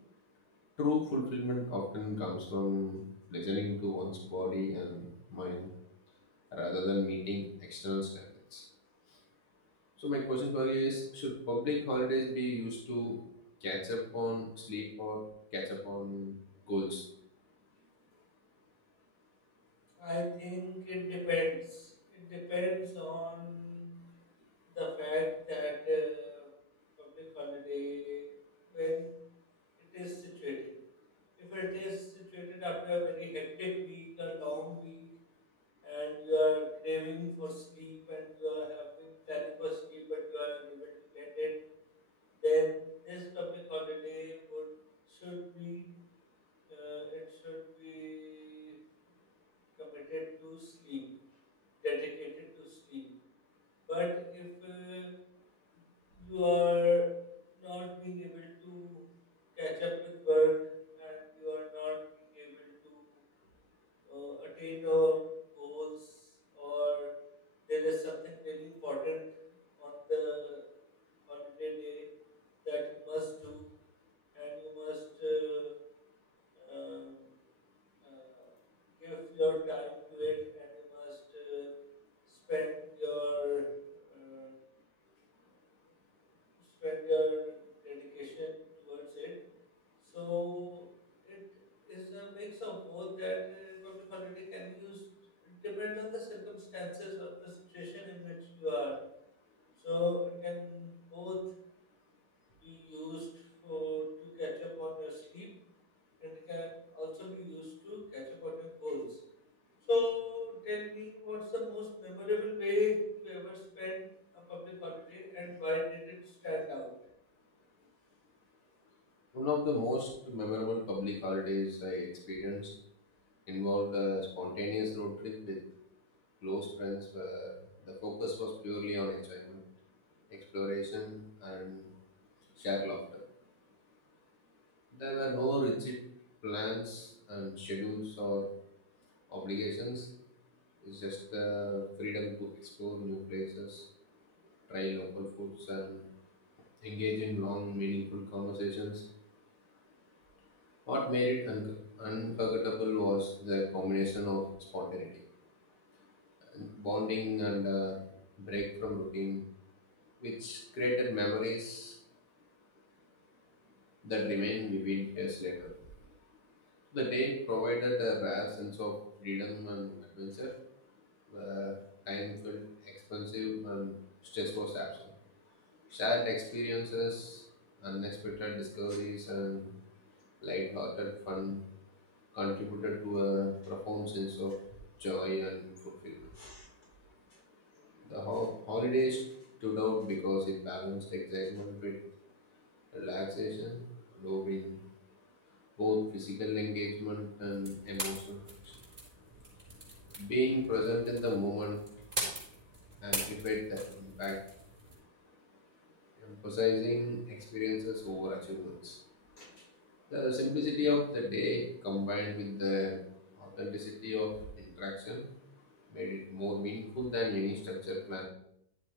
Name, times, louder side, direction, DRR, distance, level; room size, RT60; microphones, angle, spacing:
voice 1, 0.8-3.0 3.3-5.1 5.3-5.7 6.5-7.5 7.7-8.3 8.5-8.6 10.0-13.1 13.6-15.2 15.5-16.3 16.7-17.0 119.3-122.7 123.5-125.6 126.4-127.5 128.0-129.6 130.5-131.8 132.6-133.0 135.0-135.9 136.4-138.5 139.3-140.1 140.8-142.5 142.8-143.8 144.7-146.0 146.8-149.0 150.9-151.7 152.0-154.4 154.7-155.1 156.5-158.0 158.5-159.4 160.2-162.0 164.0-165.7 166.9-170.5 171.3-171.7 172.1-173.9 174.3-175.0 175.9-177.4 177.8-179.7 180.4-181.6 182.3-184.5 185.0-186.2 188.1-189.2 189.6-192.0 192.9-193.8 194.1-194.8 195.8-198.4 200.2-201.8 203.0-204.4 206.2-209.0 210.1-213.0 213.4-215.3 215.9-218.3, left 2 dB, 55° left, -3 dB, 2.0 m, -34 dB
voice 2, 20.0-24.0 24.8-26.5 27.0-28.2 28.7-29.1 29.9-30.7 31.4-35.1 35.8-41.6 42.4-44.7 45.1-45.8 46.7-48.8 49.8-51.1 51.8-53.1 53.9-55.1 56.1-57.1 57.6-59.0 59.6-60.6 60.9-62.0 62.3-63.0 64.1-65.3 65.6-66.1 66.5-67.1 67.7-69.2 69.8-70.6 71.3-72.1 72.6-73.7 74.3-75.7 76.6-77.2 78.0-78.5 79.0-81.7 82.5-83.7 84.0-84.5 86.8-88.5 88.8-89.4 90.1-90.9 91.2-91.4 91.9-95.0 95.4-99.0 99.8-101.5 102.6-105.5 106.2-109.2 109.9-114.1 114.3-116.2 116.4-116.9 169.9-170.0 178.9-179.0 186.3-186.7 209.3-209.6, left 1 dB, 85° left, -4 dB, 5.0 m, -36 dB
sound 1, 197.4-205.0, right 1 dB, 20° right, 4.4 m, -42 dB
12.0 x 7.2 x 3.2 m, 0.72 s
omnidirectional pair, 2.3 m